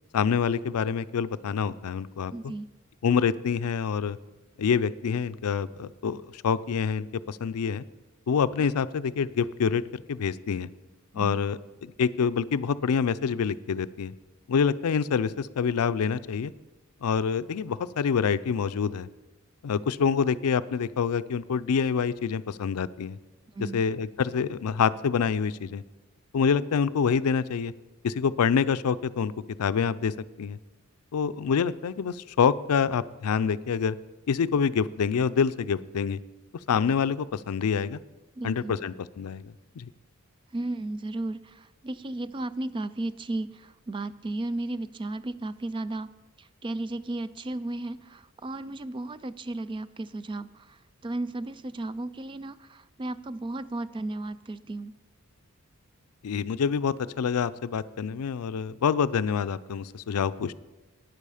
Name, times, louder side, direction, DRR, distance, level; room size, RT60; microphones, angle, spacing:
voice 1, 0.1-2.3 3.0-4.2 4.6-7.8 8.3-10.7 11.1-14.1 14.5-16.5 17.0-19.1 19.6-23.2 23.6-25.8 26.3-27.7 28.0-29.3 29.6-30.6 31.1-34.0 34.3-36.2 36.7-38.0 38.4-39.9 56.2-60.5, left 6 dB, 85° left, 15 dB, 0.4 m, -26 dB
voice 2, 2.3-2.7 11.1-11.4 23.5-23.8 38.4-38.7 40.5-46.1 46.4-54.9, right 2 dB, 20° right, 15 dB, 0.3 m, -34 dB
12.5 x 9.5 x 4.9 m, 1.1 s
head